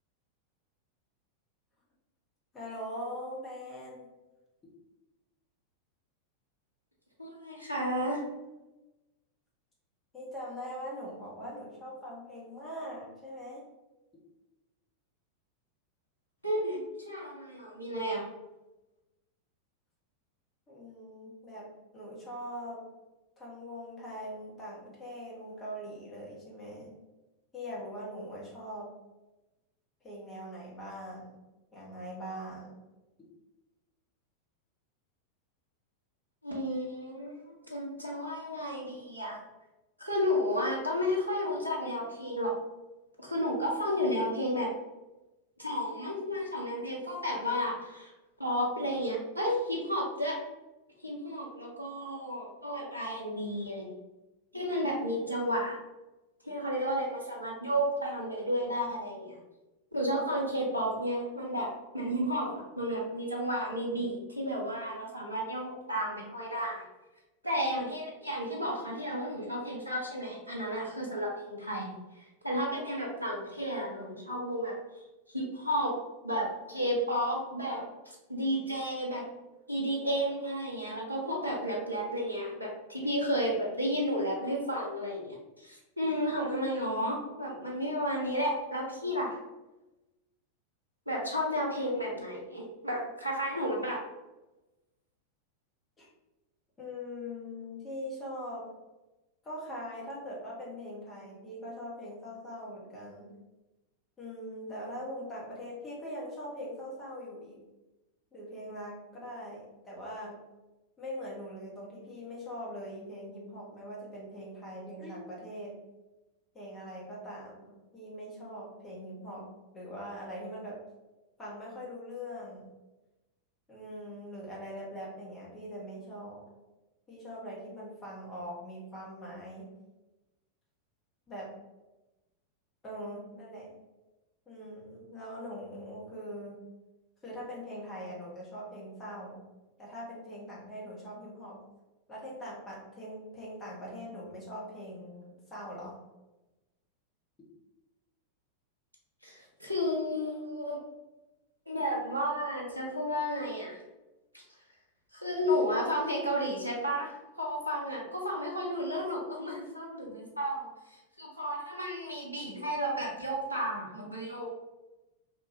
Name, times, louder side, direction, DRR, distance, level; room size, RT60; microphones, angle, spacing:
voice 1, 2.5-4.1 10.1-13.6 20.7-21.7 21.9-22.8 23.4-26.9 27.5-28.9 30.0-31.4 31.7-32.7 96.0-96.1 96.8-98.7 99.4-103.3 104.2-107.6 108.3-110.4 111.0-115.7 116.5-119.4 119.7-120.8 121.4-122.7 123.7-126.5 127.1-129.7 131.3-131.5 132.8-133.7 134.5-136.6 137.2-139.4 139.8-141.6 142.1-146.0, equal, 20° left, -5 dB, 1.1 m, -42 dB
voice 2, 7.2-8.2 16.4-18.2 36.4-39.4 40.0-42.5 43.2-44.7 45.6-48.1 48.4-50.4 51.0-53.9 54.5-55.8 56.4-59.4 59.9-61.7 61.9-66.8 67.4-74.7 75.3-75.9 76.2-77.8 78.3-79.3 79.7-85.4 85.6-89.3 91.1-94.0 149.2-150.8 151.7-153.8 154.3-154.4 155.1-160.7 161.2-164.5, equal, 85° right, -2 dB, 0.5 m, -32 dB
2.7 x 2.5 x 2.6 m, 1.0 s
figure-of-eight pair, 90°, 0 cm